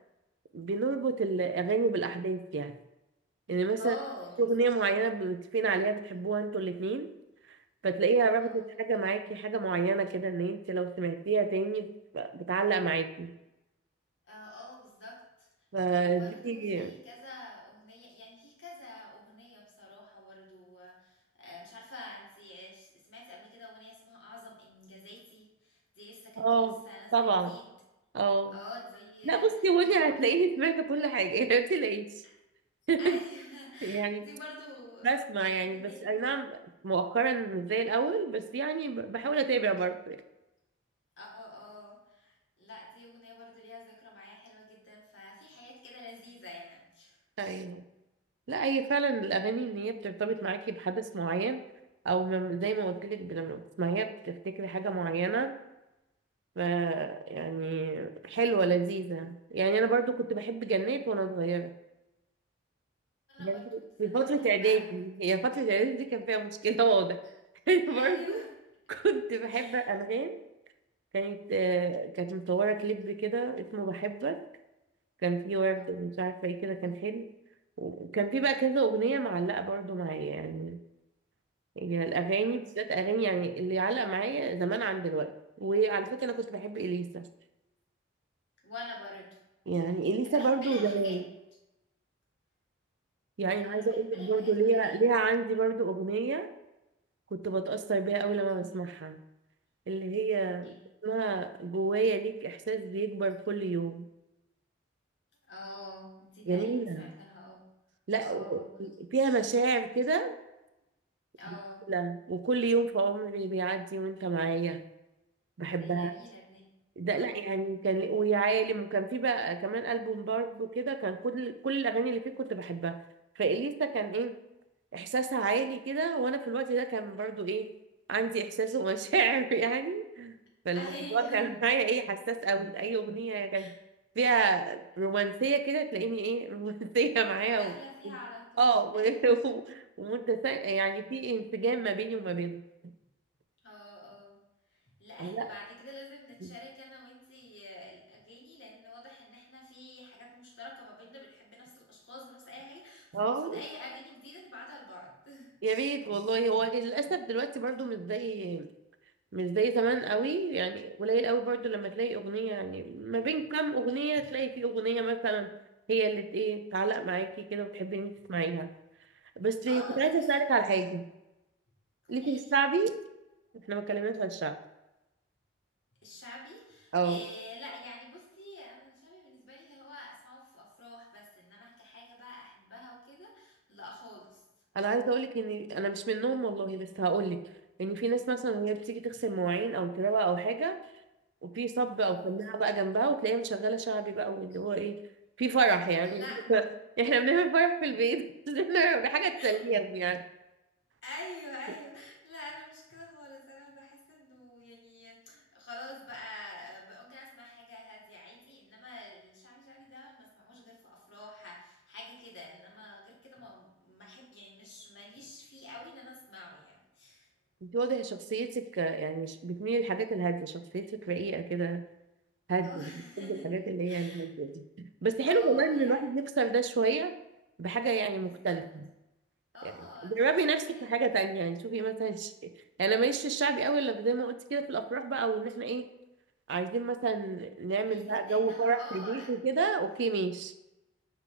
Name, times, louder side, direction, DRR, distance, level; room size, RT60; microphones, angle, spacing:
voice 1, 0.5-2.7 3.5-4.0 4.4-7.1 7.8-11.9 12.1-13.3 15.7-17.0 26.4-26.8 27.1-27.6 28.1-28.6 29.2-32.1 32.9-33.2 33.8-34.3 35.0-36.6 36.8-40.2 47.4-47.8 48.5-51.6 52.0-55.5 56.6-61.7 63.4-67.2 67.7-68.4 68.9-70.4 71.1-74.4 75.2-77.3 77.8-80.8 81.8-85.3 85.6-87.3 89.7-91.2 93.4-96.5 97.3-99.2 99.9-100.7 101.0-104.0 106.5-107.1 108.1-110.3 111.9-114.8 115.6-116.1 117.0-123.0 123.4-124.3 124.9-127.7 128.1-130.3 130.6-133.7 134.2-137.7 138.0-138.2 138.6-142.6 145.2-145.5 146.4-146.5 153.1-153.6 155.6-158.7 159.3-165.5 165.9-168.7 169.4-171.0 172.1-172.9 173.7-174.6 176.9-177.2 184.8-187.4 187.8-190.8 191.4-195.0 195.4-196.7 197.0-200.2 217.6-221.8 222.5-224.6 225.0-227.1 227.6-228.8 230.0-232.3 232.8-235.9 236.5-240.5, right 4 dB, 75° right, 10 dB, 0.5 m, -29 dB
voice 2, 3.8-4.4 8.4-8.7 14.3-15.2 15.9-27.7 28.5-29.5 29.8-30.3 33.0-35.1 35.6-36.1 41.2-42.3 42.6-47.2 63.3-63.6 63.9-65.0 67.9-68.5 69.5-69.9 75.8-75.9 82.4-82.7 88.6-89.4 90.2-91.2 93.5-95.0 100.6-100.8 105.5-107.6 108.2-108.7 111.3-111.8 115.7-116.7 117.1-117.5 130.7-131.5 133.5-133.7 137.6-139.1 143.6-144.4 145.0-155.5 169.7-170.5 172.1-172.5 176.0-184.4 188.4-188.5 192.0-192.4 196.0-196.4 199.4-199.6 201.0-217.3 222.6-223.5 223.9-224.3 225.2-226.1 228.4-228.6 229.5-231.0 237.9-239.3, left 1 dB, 80° left, -2 dB, 2.1 m, -47 dB
9.4 x 3.5 x 3.8 m, 0.92 s
head